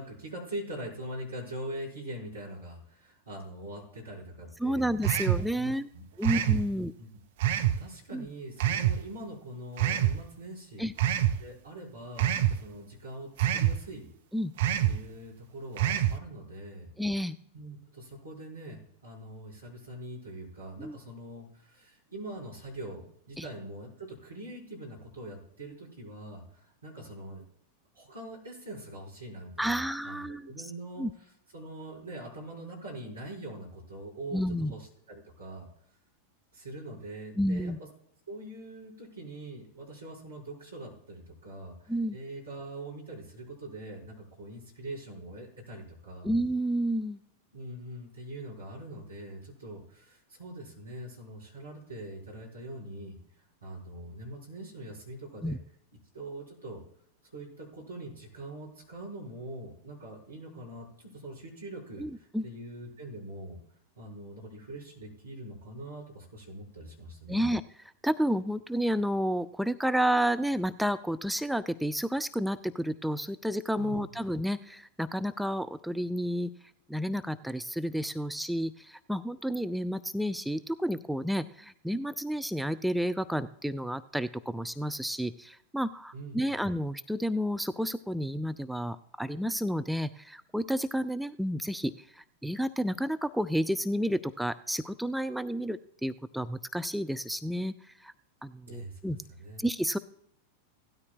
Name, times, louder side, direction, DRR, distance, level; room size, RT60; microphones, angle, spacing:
voice 1, 0.0-4.9 5.4-7.1 7.4-10.9 11.4-14.1 14.8-16.9 17.5-27.4 27.9-35.7 36.5-37.7 38.3-46.3 47.5-53.2 53.6-55.6 56.1-56.8 57.2-63.6 64.0-67.5 73.8-74.0 86.1-86.6 98.7-99.6, right 1 dB, 75° right, -4 dB, 5.9 m, -43 dB
voice 2, 4.6-5.9 6.2-6.9 8.1-8.3 10.8-10.9 14.3-14.5 17.0-17.4 20.8-21.0 23.4-23.5 29.6-30.5 31.0-31.1 34.3-34.7 37.4-37.8 41.9-42.2 46.2-47.2 55.4-55.6 62.0-62.4 67.3-67.6 68.0-76.5 76.9-98.1 98.4-99.2 99.6-100.0, equal, ahead, 12 dB, 0.4 m, -31 dB
sound 1, 5.0-5.5 6.2-6.6 7.4-7.8 8.6-9.0 9.8-10.1 11.0-11.4 12.2-12.6 13.4-13.8 14.6-15.0 15.8-16.2, right 11 dB, 55° right, 0.7 m, -25 dB
17.0 x 12.5 x 2.4 m, 0.70 s
figure-of-eight pair, 90°, 0 cm